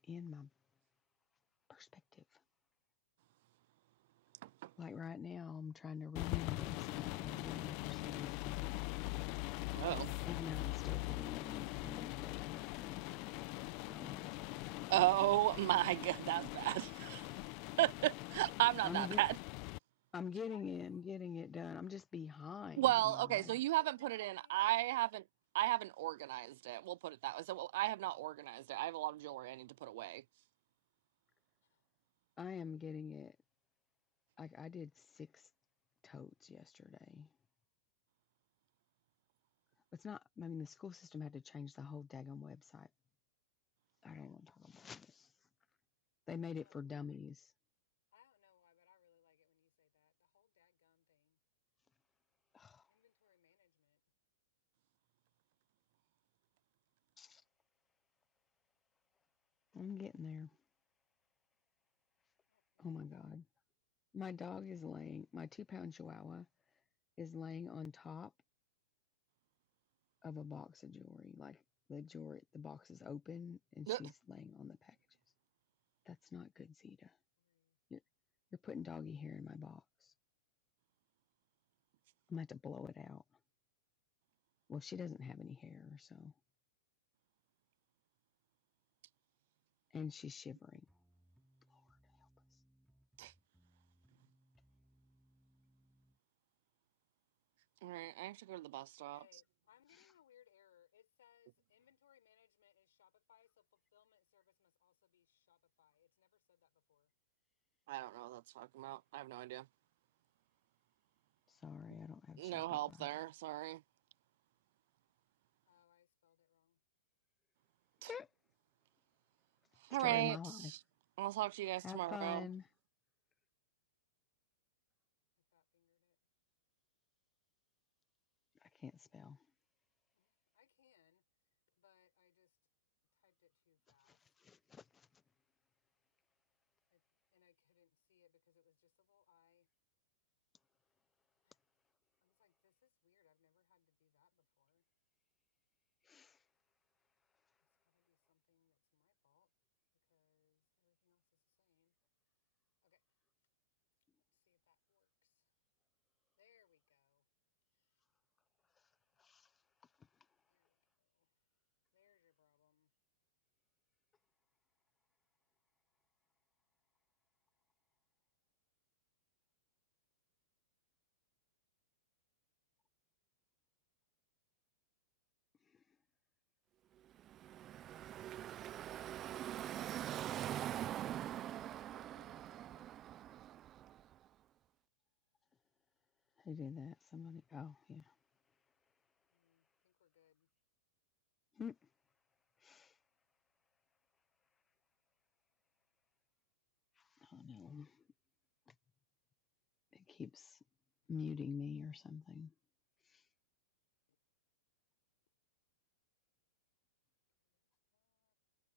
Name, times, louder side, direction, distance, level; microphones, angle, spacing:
voice 1, 0.1-0.5 1.7-2.4 4.8-8.8 10.2-13.5 13.9-14.9 18.8-19.2 20.1-23.6 32.4-33.4 34.4-35.5 36.0-37.3 39.9-42.9 44.0-45.3 46.3-47.5 52.5-52.8 57.2-57.4 59.7-60.5 62.8-63.4 64.1-66.5 67.2-68.3 70.2-71.6 71.9-75.0 76.1-77.2 77.9-78.0 78.5-80.1 82.3-83.2 84.7-86.3 89.9-90.8 91.7-91.8 111.5-113.1 118.0-118.3 120.0-120.7 121.8-122.7 128.6-129.4 134.1-135.1 146.1-146.4 159.2-159.5 175.7-175.8 180.4-180.5 186.4-188.1 191.6-191.8 192.6-192.9 197.2-198.0 198.7-198.8 199.9-200.6 201.1-202.5 203.1-203.2, left 6 dB, 15° left, 1.2 m, -47 dB
sound 1, 6.2-19.8, left 24 dB, 40° left, 1.0 m, -42 dB
voice 2, 9.8-10.1 14.9-17.3 17.8-19.3 22.8-25.1 25.5-30.2 73.9-74.0 93.2-93.3 97.8-99.2 107.9-109.6 112.4-113.8 118.0-118.1 119.9-120.8 121.2-122.5, right 16 dB, 55° right, 0.5 m, -36 dB
voice 3, 23.0-25.2 31.6-31.8 32.5-32.6 46.6-46.8 48.1-51.4 52.9-54.0 62.5-63.3 77.4-77.8 99.0-107.1 115.6-116.8 125.5-126.2 130.1-131.2 131.7-132.6 133.1-134.3 136.9-137.0 137.3-139.7 141.4-141.6 142.2-144.8 147.9-149.5 150.1-151.9 152.8-153.0 154.3-155.5 156.4-157.2 157.7-158.0 160.5-161.3 161.9-162.9 181.5-182.9 189.3-190.5 207.5-207.6 207.9-208.3, left 10 dB, 75° left, 6.5 m, -72 dB
sound 2, 90.9-96.2, right 1 dB, ahead, 4.0 m, -72 dB
Car passing by / Traffic noise roadway noise, 177.2-184.1, right 11 dB, 25° right, 0.8 m, -44 dB
hypercardioid pair, 140°, 0 cm